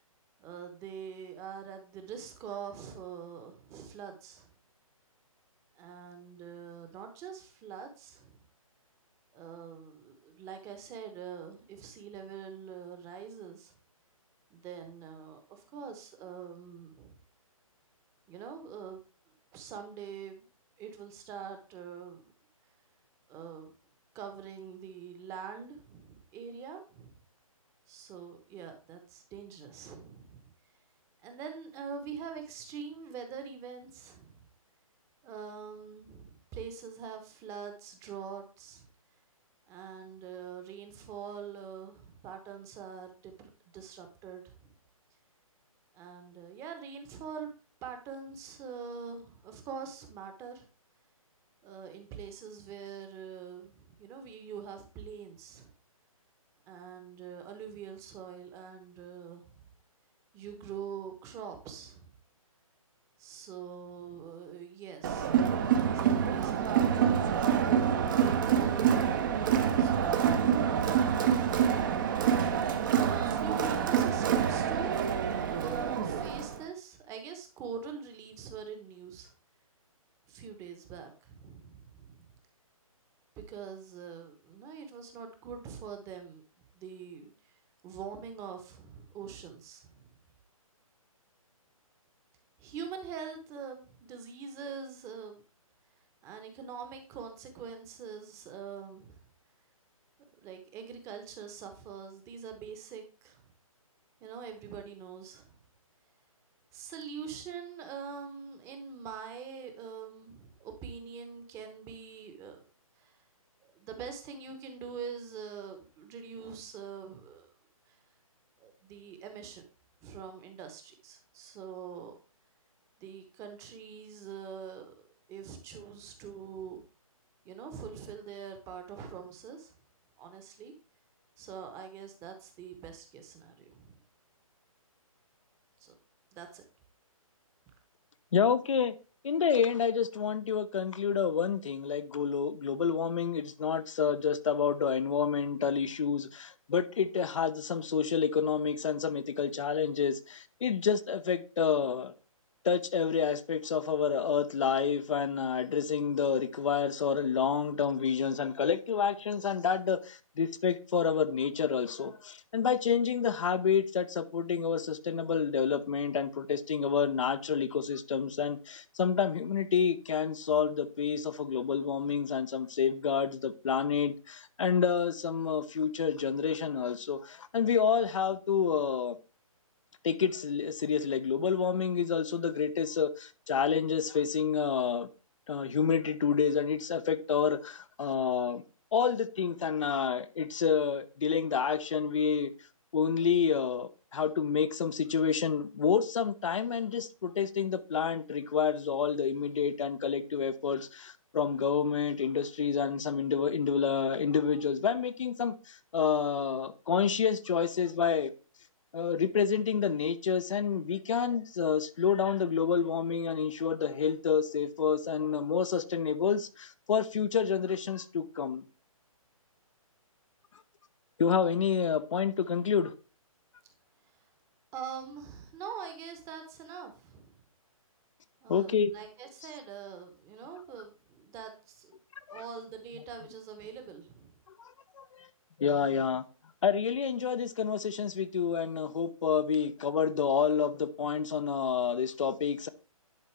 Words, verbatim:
Uh, they are at the risk of uh, floods, and uh, not just floods. Uh, like I said, uh, if sea level uh, rises, then uh, of course, um, you know, uh, someday it will start uh, uh, covering the land area. So yeah, that's dangerous. And then uh, we have extreme weather events. Um, places have floods, droughts, and uh, rainfall uh, patterns are dip- disrupted. And uh, yeah, rainfall patterns, uh, of course, matter uh, in places where uh, you know we, you have plains and uh, alluvial soil, and uh, you grow crops. So uh, yes, that is a basic part of uh, rainfall management. And uh, few ecosystems too uh, face this. I guess coral reliefs were in news few days back because uh, no, it was not good for them, the warming of oceans. Human health, uh, diseases, uh, and economic consequences, um, like agriculture suffers. These are basic, you know, everybody knows. Solution, um, in my um, opinion, can be uh, the best thing you can do is uh, reduce uh, the emission from industries. So the countries, uh, if choose to, you know, fulfill their part of promises honestly, so I guess that's the best case scenario. So that's it. Yeah, okay. In the end, I just want to conclude a one thing like glo- global warming. It's not uh, just about the environmental issues, but it has some social, economics, and some ethical challenges. It just affect uh, touch every aspects of our Earth life, and uh, addressing the requires for long term visions and collective actions, and that the respect for our nature also. And by changing the habits that supporting our sustainable development and protesting our natural ecosystems, and sometimes humanity can solve the pace of a global warmings and some safeguards the planet, and uh, some uh, future generation also. And we all have to uh, take it se- seriously. Like global warming is also the greatest uh, challenges facing uh, uh, humanity today, and it's affect our uh, all the things, and uh, it's uh, delaying the action. We only uh, have to make some situation worth some time, and just protecting the plant requires all the immediate and collective efforts from government, industries, and some indiv- individual individuals. By making some uh, conscious choices, by uh, representing the natures, and we can uh, slow down the global warming and ensure the health uh, safer and uh, more sustainable for future generations to come. You have any uh, point to conclude? Um, no, I guess that's enough. Uh, Okay. like I said, uh, you know, uh, that's all the data which is available. Yeah, yeah. I really enjoy these conversations with you, and uh, hope uh, we covered the, all of the points on uh, these topics.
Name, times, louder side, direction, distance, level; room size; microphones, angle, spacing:
voice 1, 0.4-4.5 5.8-8.4 9.3-13.7 14.5-17.2 18.3-19.0 19.5-20.5 20.8-22.2 23.3-23.7 24.1-27.2 27.9-30.4 31.2-34.4 35.2-38.9 39.7-44.7 45.9-47.5 47.8-50.7 51.6-55.7 56.7-59.4 60.3-62.1 63.2-67.7 68.2-71.2 72.5-75.3 75.6-79.3 80.3-82.2 83.4-86.4 86.7-87.5 87.8-90.1 92.6-95.4 96.2-99.2 100.4-103.4 104.2-105.5 106.7-112.6 113.0-113.1 113.6-117.5 117.9-118.0 118.6-119.7 120.0-122.1 123.0-126.8 127.4-129.7 130.2-130.7 131.4-134.0 135.8-135.9 136.3-136.6 224.7-227.4 228.4-232.0 232.3-234.3, right 7 dB, 15° right, 1.1 m, -44 dB
Crowd, 65.0-76.6, right 8 dB, 35° right, 0.9 m, -27 dB
voice 2, 138.3-138.9 139.2-152.1 152.6-179.2 180.0-185.1 185.5-188.6 188.9-192.5 192.9-208.3 208.9-218.7 221.2-222.9 228.5-228.9 232.3-232.4 234.6-235.3 235.6-236.2 236.6-242.7, left 7 dB, 60° left, 0.7 m, -29 dB
10.5 x 4.1 x 3.3 m
hypercardioid pair, 145°, 18 cm